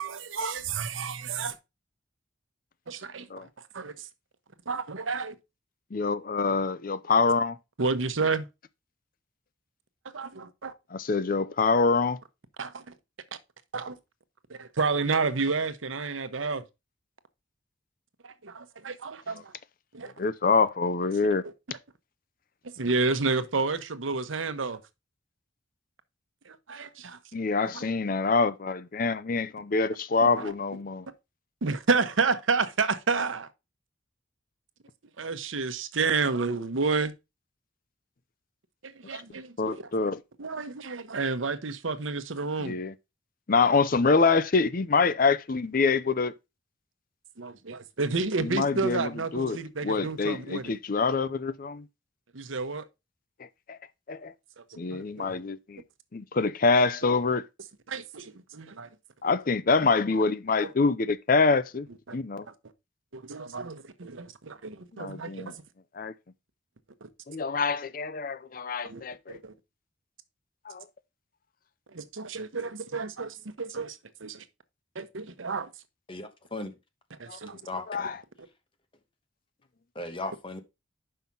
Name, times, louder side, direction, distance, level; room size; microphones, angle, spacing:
voice 1, 0.0-1.6 2.9-3.3 3.7-4.1 4.7-5.3 7.8-8.5 10.1-10.7 12.6-12.9 13.7-14.0 14.5-16.6 18.2-19.5 19.9-20.1 21.4-21.5 22.6-24.8 26.4-27.2 27.6-27.9 30.2-30.5 31.6-33.5 35.2-37.1 38.8-40.1 40.4-42.8 47.4-50.8 52.3-52.9 54.6-55.4 57.9-58.9 59.8-59.9 62.1-62.2 62.4-62.5 63.1-65.5 67.0-67.1 68.8-69.0 69.3-69.5 71.9-74.4 74.9-75.7 77.1-77.6, right 4 dB, 90° right, 0.9 m, -30 dB
voice 2, 5.9-7.6 10.9-12.2 20.2-21.4 27.3-31.1 39.6-40.2 42.6-42.9 43.5-46.3 48.4-51.8 53.7-53.8 54.1-54.3 54.8-55.8 56.1-57.5 59.2-61.9 62.1-62.5 65.0-65.5 65.9-66.1 67.3-69.4 70.7-70.8 77.3-77.4 77.9-78.2, left 4 dB, 45° left, 0.6 m, -25 dB
voice 3, 76.1-76.7 77.6-78.0 79.9-80.6, left 2 dB, 25° left, 1.1 m, -36 dB
5.9 x 5.7 x 5.4 m
head